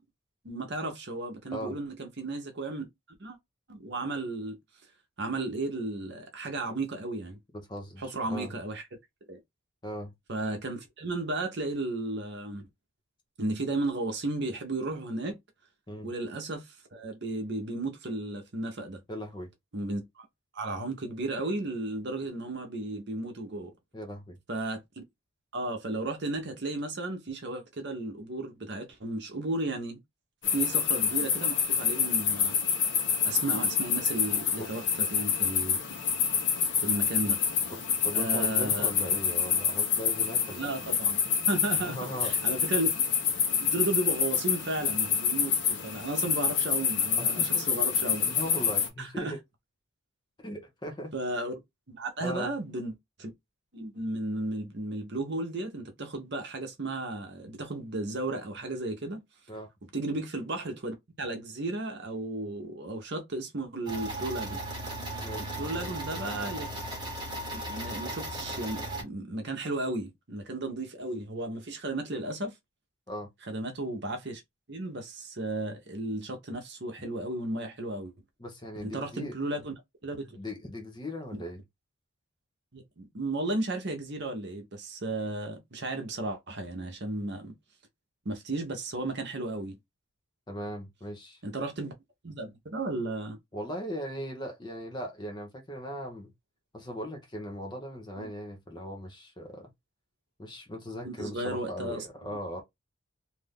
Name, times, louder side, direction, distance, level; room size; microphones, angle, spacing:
voice 1, 0.4-2.9 3.2-3.4 3.7-4.6 5.2-7.4 8.0-8.8 9.3-9.4 10.3-12.7 13.4-15.4 16.0-19.0 19.7-20.3 20.5-23.7 24.5-25.0 25.5-30.0 30.5-32.5 33.2-34.8 35.1-35.8 36.8-37.4 38.1-38.9 40.5-41.2 41.5-42.9 43.6-48.3 49.0-49.3 51.1-51.6 51.9-53.3 53.7-59.2 59.9-64.6 65.6-66.7 67.5-72.6 73.5-74.4 74.7-78.1 78.8-79.7 80.0-80.4 81.3-81.4 82.7-87.5 88.2-89.8 91.4-91.9 92.2-93.4 98.2-98.3 101.0-102.1, right 2 dB, 50° right, 0.9 m, -34 dB
voice 2, 7.5-8.5 9.8-10.1 15.9-16.1 19.1-19.5 23.9-24.4 34.6-34.7 37.7-40.7 41.8-42.3 47.1-47.7 48.2-49.4 50.4-51.1 52.2-52.5 59.5-59.7 65.2-65.6 73.1-73.3 78.4-79.4 80.4-81.6 90.5-91.4 93.5-96.3 96.7-99.7 100.4-102.6, equal, 20° left, 0.7 m, -39 dB
sound 1, 30.4-48.9, left 7 dB, 55° left, 0.9 m, -27 dB
sound 2, 63.9-69.0, right 1 dB, 20° right, 1.2 m, -36 dB
2.7 x 2.6 x 3.4 m
head